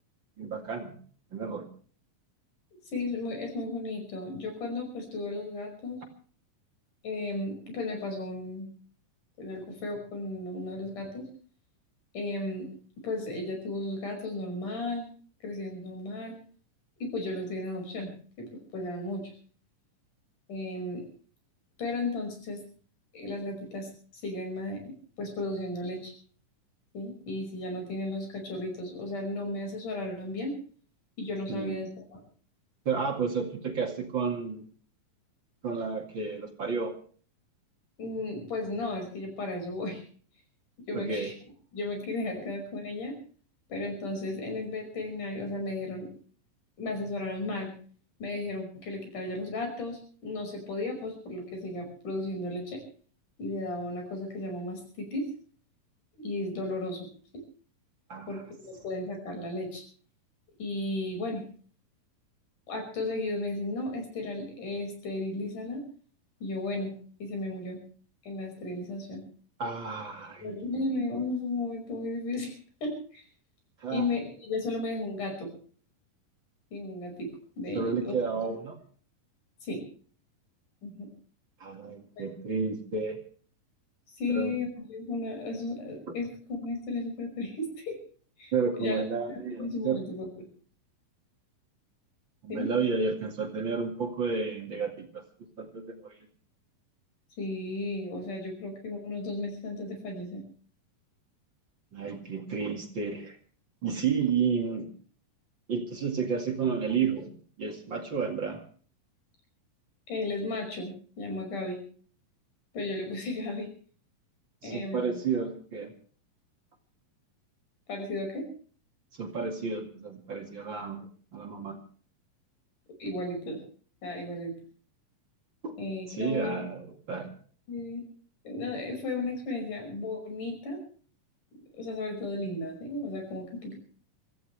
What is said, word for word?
Es bacano, es mejor. Sí, es muy, es muy bonito. Yo cuando pues tuve los gatos, em, pues me pasó un, pues, algo feo con uno, uno de los gatos. Em, pues ella tuvo sus gatos normal, crecieron normal, y pues yo los di en adopción, que pues pues, eran muchos. Em, pero entonces eh, las gatitas siguen eh, pues produciendo leche, ¿sí? Y si ya no tienen los cachorritos, o sea, no me asesoraron bien y yo no sabía de Sí. esto. Pero, ah, pues tú te quedaste con, con la que los parió. Mm, Pues no, es que yo para eso voy. Yo me, Ok. que- yo me quería quedar con ella, pero entonces en el veterinario, o sea, me dijeron, me asesoraron mal. Me dijeron que le quitara ya los gatos, no se podía, pues por lo que siga produciendo leche, y le daba una cosa que se llama mastitis, y es doloroso, ¿sí? Ah, Porque no pueden sacar la leche. Y bueno, actos seguidos me dicen, no, esteral, esterilízala. Y yo, bueno, y se me murió en la esterilización. ay. Me dio un momento muy difícil. Y Ah, me, ella solo me dejó un gato, y un gatico de solo ella. le O- quedaba uno. Sí. Ujú. Ay, qué triste. Sí, Pero, es una, es, es como una historia súper triste. pero ¿cómo es Ya, la vida? en su momento ¿Cierto? fue, ¿Cómo es la sí, vida? Y alcanzó a tener un poco de, de gatitas justo antes de morir. sí, o sea, yo creo que unos dos meses antes de fallecer. Ay, qué triste. Y sí, y, y entonces se quedaste con el hijo. ¿Y es macho o hembra? Él es macho, se llama Gaby, pero yo le puse Gaby. Son Em, parecidos, que ¿Parecido a qué? son parecidos, o sea, se parecía a la, a la mamá. Igualitos, ah, igualitos. Eh, Sí, no, a, a- sí, no, eh, fue una experiencia bonita, o sea, sobre todo linda, ¿sí? O sea, como que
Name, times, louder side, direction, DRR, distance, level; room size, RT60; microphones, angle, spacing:
voice 1, 0.4-1.0 1.3-1.7 31.5-31.9 32.9-34.6 35.6-36.9 40.9-41.3 58.1-58.4 69.6-70.8 73.8-74.1 77.7-78.8 81.6-83.2 84.3-84.6 88.5-90.0 92.4-95.2 95.6-96.3 101.9-103.4 103.8-104.9 105.7-107.3 107.6-108.6 114.6-115.9 119.1-121.8 125.6-125.8 126.1-127.3, right 5 dB, 40° right, 3 dB, 2.4 m, -31 dB
voice 2, 2.9-6.0 7.0-8.7 9.4-11.3 12.1-12.7 13.0-15.1 15.4-16.3 17.0-18.1 18.4-19.3 20.5-21.0 21.8-22.6 23.1-26.1 26.9-30.5 31.2-32.2 38.0-40.0 40.9-41.3 41.7-43.1 43.7-46.1 46.8-47.7 48.2-52.8 53.4-55.3 56.2-57.1 58.3-59.8 60.6-61.4 62.7-65.8 66.4-66.9 67.2-67.8 68.2-69.2 70.4-72.6 72.8-73.2 73.9-75.5 76.7-77.3 77.6-78.1 79.6-79.8 80.8-81.1 82.2-82.3 84.2-88.0 88.4-89.0 89.6-90.3 92.5-92.7 97.4-100.4 110.1-111.8 112.7-113.7 114.6-115.2 117.9-118.5 123.0-123.6 124.0-124.5 125.8-126.6 127.7-128.0 128.4-130.8 131.7-133.8, left 2 dB, 60° left, 3 dB, 7.1 m, -34 dB
25.0 x 16.0 x 3.3 m, 0.43 s
omnidirectional pair, 4.2 m